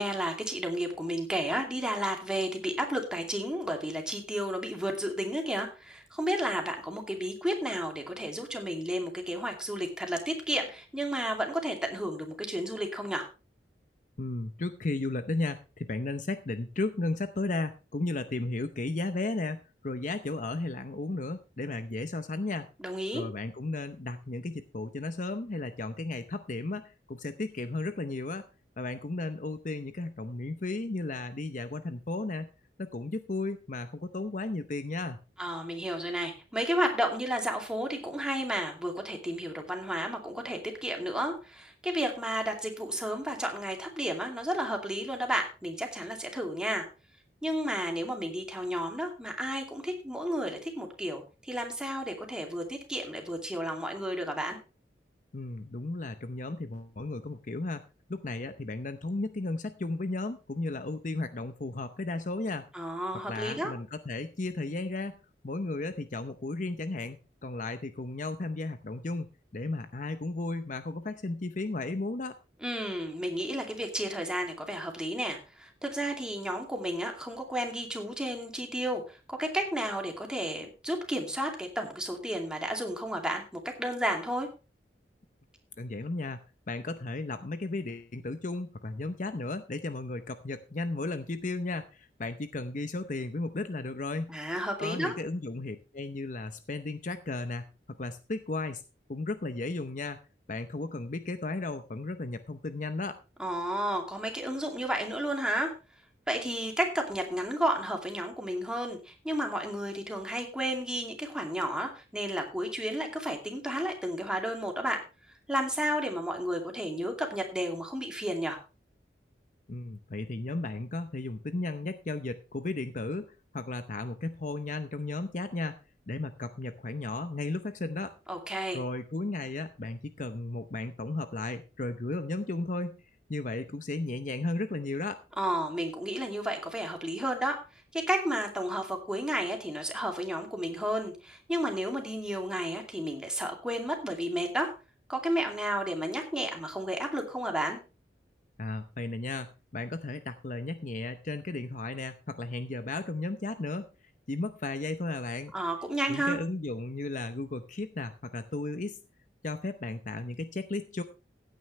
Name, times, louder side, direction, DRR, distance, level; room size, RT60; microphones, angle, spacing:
voice 1, 0.0-13.3 22.8-23.2 35.4-46.9 47.4-54.6 62.7-63.7 72.6-84.5 94.3-95.1 103.4-105.7 106.3-115.0 115.5-118.6 128.3-128.8 135.4-137.6 137.9-144.7 145.1-147.8 155.5-156.4, equal, 5° right, 2 dB, 2.4 m, -32 dB
voice 2, 14.2-22.7 23.1-28.4 28.8-32.5 32.8-35.2 55.3-57.8 58.1-62.6 63.3-65.2 65.4-72.4 85.8-86.4 86.7-94.3 94.8-97.6 98.0-98.8 99.1-100.2 100.5-103.2 119.7-123.3 123.5-125.8 126.1-128.1 128.7-133.0 133.3-135.2 148.6-149.5 149.7-153.9 154.3-155.5 156.1-159.0 159.4-161.0, left 2 dB, 45° left, 10 dB, 0.7 m, -34 dB
15.5 x 9.2 x 3.2 m, 0.32 s
head